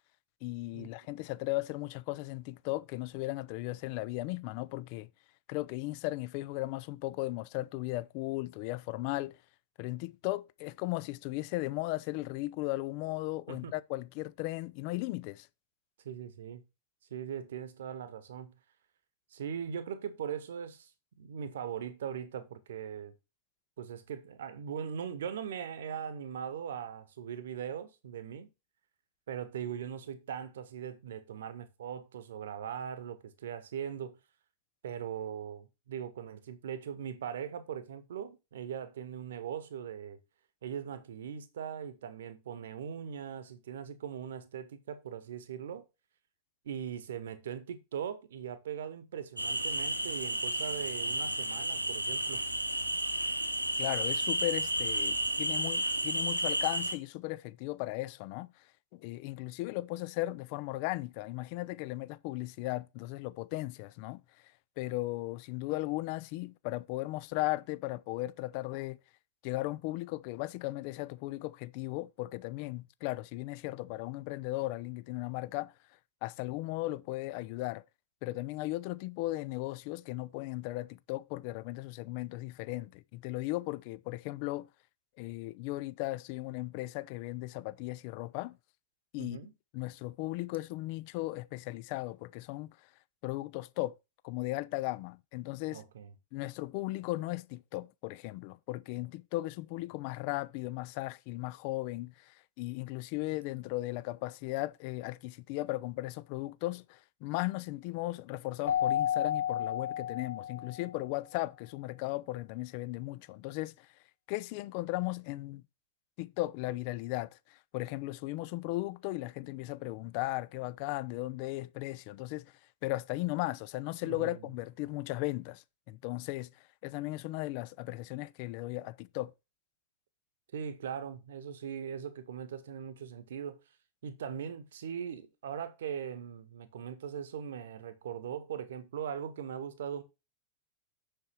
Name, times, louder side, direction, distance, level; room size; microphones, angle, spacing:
voice 1, 0.4-5.1 5.5-9.4 9.8-15.5 53.8-58.5 58.9-64.2 64.8-69.0 69.4-75.7 76.2-77.8 78.2-84.7 85.2-88.6 89.1-89.4 89.7-92.8 93.2-93.9 94.2-95.8 96.3-113.9 114.3-115.6 116.2-122.5 122.8-126.5 126.8-129.3, left 19 dB, 45° left, 0.6 m, -36 dB
voice 2, 16.0-16.6 17.1-18.5 19.3-20.9 21.2-23.1 23.8-28.5 29.3-34.2 34.8-40.2 40.6-45.9 46.6-52.4 89.2-89.5 95.7-96.1 124.0-124.5 130.5-133.6 134.0-140.0, right 8 dB, 60° right, 1.2 m, -40 dB
sound 1, 49.4-57.0, right 1 dB, 85° right, 1.3 m, -32 dB
Keyboard (musical), 108.7-110.9, left 10 dB, 65° left, 1.3 m, -31 dB
7.0 x 6.7 x 4.5 m
figure-of-eight pair, 90°, 0 cm